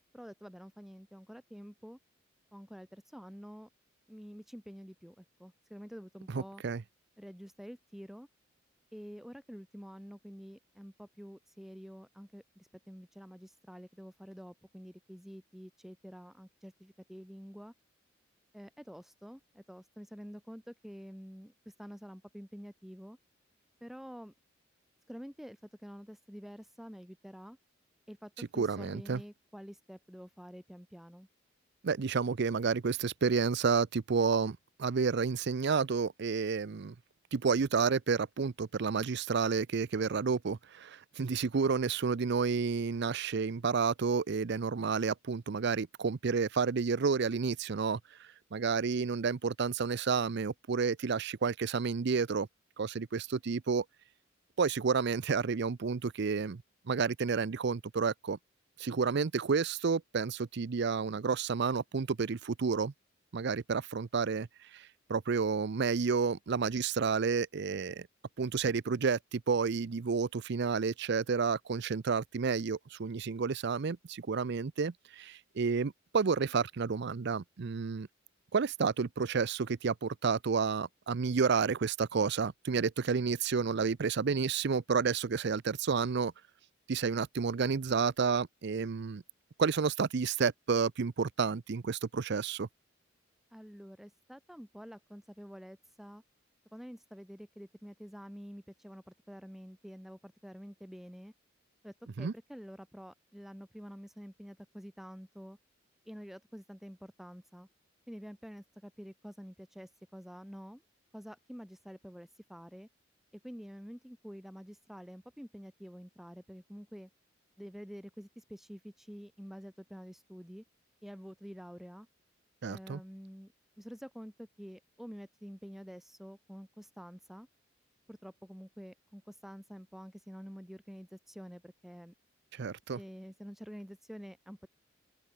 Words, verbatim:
Però ho detto: "Vabbè, non fa niente, ho ancora tempo, ho ancora il terzo anno, mi mi ci impegno di più", ecco. Sicuramente ho dovuto un po' Okay. riaggiustare il tiro e ora che è l'ultimo anno, quindi è un po' più serio anche rispetto invece alla magistrale che devo fare dopo, quindi requisiti, eccetera, anche certificati di lingua, ehm, è tosto, è tosto. Mi sto rendendo conto che, mhmm, quest'anno sarà un po' più impegnativo, però sicuramente il fatto che ho una testa diversa mi aiuterà e il fatto che so Sicuramente. bene quali step devo fare pian piano. Beh, diciamo che magari questa esperienza ti può aver insegnato, ehm, ti può aiutare per appunto, per la magistrale che che verrà dopo. Di sicuro nessuno di noi nasce imparato ed è normale appunto magari compiere fare degli errori all'inizio, no, magari non dai importanza a un esame, oppure ti lasci qualche esame indietro, cose di questo tipo. Poi sicuramente arrivi a un punto che magari te ne rendi conto, però ecco, sicuramente questo penso ti dia una grossa mano appunto per il futuro, magari per affrontare proprio meglio la magistrale e appunto se hai dei progetti poi di voto finale, eccetera, concentrarti meglio su ogni singolo esame sicuramente. Ehm, poi vorrei farti una domanda: mhmm, qual è stato il processo che ti ha portato a a migliorare questa cosa? Tu mi hai detto che all'inizio non l'avevi presa benissimo, però adesso che sei al terzo anno ti sei un attimo organizzata, ehm, quali sono stati gli step più importanti in questo processo? Allora, è stata un po' la consapevolezza che quando ho iniziato a vedere che determinati esami mi piacevano particolarmente e andavo particolarmente bene, ho detto: "Okay, Mh-mh. perché allora però l'anno prima non mi sono impegnata così tanto e non gli ho dato così tanta importanza?" Quindi pian piano ho iniziato a capire cosa mi piacesse e cosa no, cosa che magistrale poi volessi fare e quindi nel momento in cui la magistrale è un po' più impegnativo entrare, perché comunque devi avere dei requisiti specifici in base al tuo piano di studi e al voto di laurea. Certo. Ehm, mi son resa conto che o mi metto di impegno adesso con costanza, purtroppo comunque con costanza è un po' anche sinonimo di organizzazione, perché Certo. se se non c'è organizzazione è un po'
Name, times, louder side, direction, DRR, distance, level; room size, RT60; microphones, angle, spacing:
voice 1, 0.1-2.0 2.5-3.7 4.1-6.6 7.2-8.3 8.9-17.7 18.5-23.2 23.8-24.3 25.1-27.6 28.1-31.3 93.5-96.2 96.7-101.3 101.8-105.6 106.1-107.7 108.1-110.8 111.1-112.9 113.3-117.1 117.6-120.6 121.0-122.1 122.7-127.5 128.1-132.1 132.9-134.7, equal, ahead, 0.9 m, -48 dB
voice 2, 6.3-6.8 28.4-29.2 31.8-36.9 37.3-52.5 52.8-53.8 54.6-56.6 56.9-58.4 58.8-62.9 63.3-64.5 64.7-68.1 68.4-78.1 78.5-86.3 86.9-89.2 89.6-92.7 102.2-102.3 122.6-123.0 132.5-133.0, right 5 dB, 60° right, 0.5 m, -30 dB
open air
head